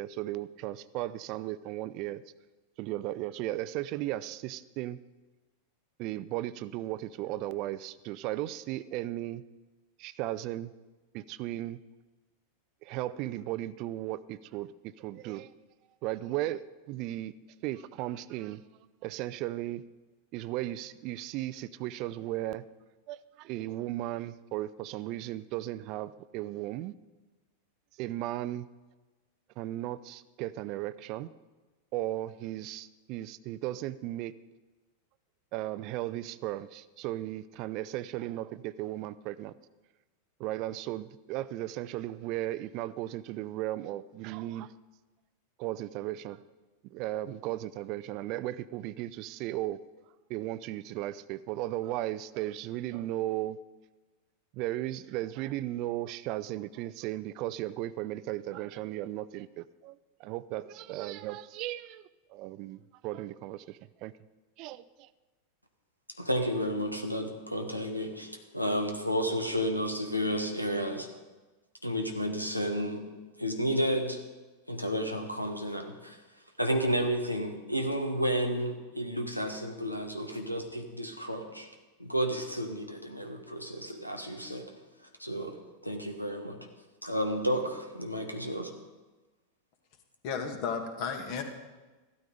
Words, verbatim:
So they will transfer the sound wave from one ear to the other ear. So you're essentially assisting the body to do what it will otherwise do. So I don't see any chasm between helping the body do what it would it would do, right? Where the faith comes in, essentially, is where you see, you see situations where a woman, for for some reason, doesn't have a womb, a man cannot get an erection, or he's he's he doesn't make um, healthy sperms, so he can essentially not get a woman pregnant, right? And so that is essentially where it now goes into the realm of you need God's intervention, um, God's intervention, and then when people begin to say, oh, they want to utilize faith, but otherwise, there's really no there is there's really no chasm between saying because you're going for a medical intervention, you're not in faith. I hope that uh, helps um, broaden the conversation. Thank you. Thank you very much for that, Brother Taligbe, um, for also showing us the various areas in which medicine is needed, intervention comes in, and I think in everything, even when it looks as simple as, okay, just pick this crutch, God is still needed in every process, as you said. So thank you very much. Um, Doc, the mic is yours. Yeah, this is Doc. I am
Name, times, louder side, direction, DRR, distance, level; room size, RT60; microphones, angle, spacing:
voice 1, 0.0-2.2 2.8-5.0 6.0-9.4 10.0-10.7 11.1-11.8 12.8-15.5 16.0-16.6 16.9-17.3 17.6-18.6 19.0-19.8 20.3-22.6 23.1-26.9 28.0-28.7 29.6-31.3 31.9-34.3 35.5-39.5 40.4-44.7 45.6-46.4 46.9-49.8 50.3-53.6 54.5-64.1 64.6-65.1, right 15 dB, 40° right, 17 dB, 0.5 m, -36 dB
voice 2, 66.2-71.1 71.8-73.0 73.4-74.2 74.7-76.2 76.6-81.7 82.0-84.7 85.2-85.6 85.8-86.6 87.0-88.7, equal, 90° left, 5 dB, 1.5 m, -31 dB
voice 3, 90.2-91.4, left 6 dB, 45° left, 5 dB, 1.9 m, -33 dB
14.5 x 12.5 x 5.0 m, 1.2 s
figure-of-eight pair, 90°, 0 cm